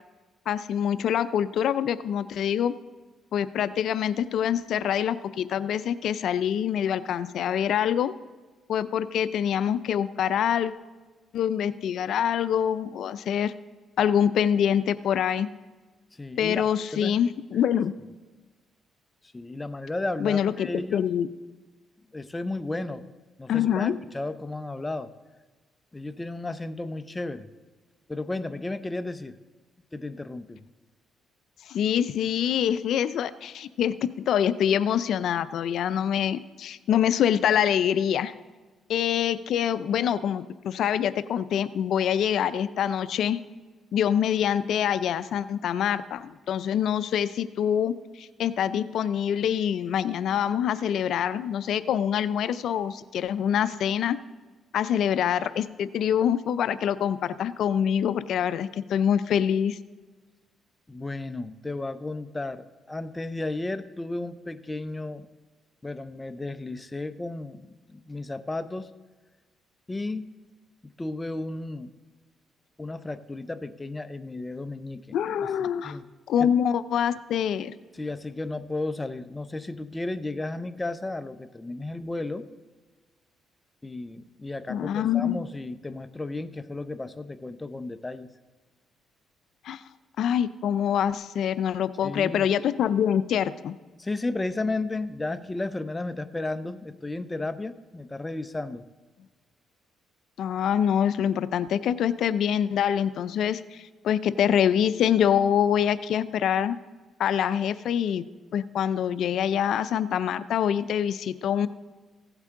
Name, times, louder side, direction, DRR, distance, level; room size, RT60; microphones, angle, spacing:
voice 1, 0.5-2.7 3.3-8.1 8.7-10.7 11.3-13.5 14.0-15.5 16.4-18.0 20.2-21.3 23.5-24.0 31.7-38.3 38.9-43.4 43.9-54.2 54.7-59.8 75.1-76.0 76.3-77.7 84.7-85.4 89.6-89.8 90.2-93.7 100.4-106.8 107.2-108.2 108.5-111.7, left 9 dB, 70° left, 14 dB, 0.4 m, -25 dB
voice 2, 16.2-17.2 19.3-21.0 22.1-23.1 23.4-25.1 25.9-27.5 28.1-29.4 29.9-30.6 60.9-65.3 65.8-68.9 69.9-70.2 71.0-71.9 72.8-75.1 75.8-76.1 76.4-76.5 77.9-82.5 83.8-88.3 92.0-92.5 94.0-98.8, left 2 dB, 15° left, 11 dB, 0.6 m, -33 dB
15.5 x 8.1 x 3.7 m, 1.3 s
cardioid pair, 90°, 0 cm